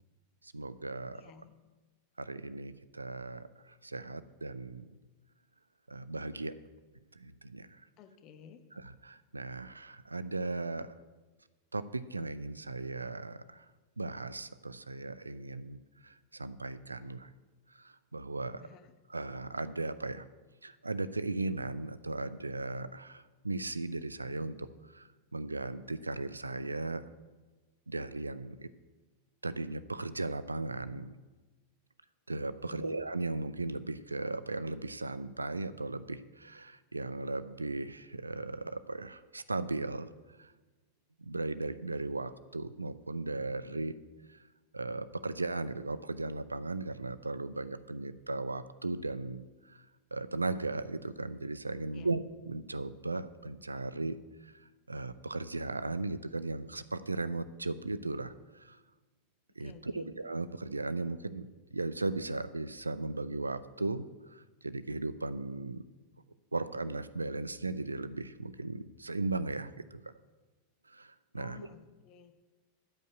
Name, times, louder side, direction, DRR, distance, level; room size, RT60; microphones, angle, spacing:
voice 1, 0.4-1.3 2.2-4.9 5.9-6.5 7.1-7.9 8.7-10.9 11.7-13.7 14.0-17.3 17.7-18.7 19.1-20.3 20.6-27.0 27.9-28.7 29.4-31.2 32.3-40.1 40.4-40.5 41.2-43.9 44.3-44.4 44.7-49.9 50.1-54.2 54.4-58.8 59.6-65.8 66.5-70.1 70.9-71.7, right 2 dB, 80° right, 15 dB, 0.5 m, -37 dB
voice 2, 1.2-1.5 8.0-8.6 18.5-18.8 32.7-32.9 51.9-52.1 59.6-60.1 71.3-72.3, left 7 dB, 40° left, 8 dB, 1.2 m, -53 dB
13.0 x 5.5 x 8.5 m, 1.2 s
figure-of-eight pair, 90°, 0 cm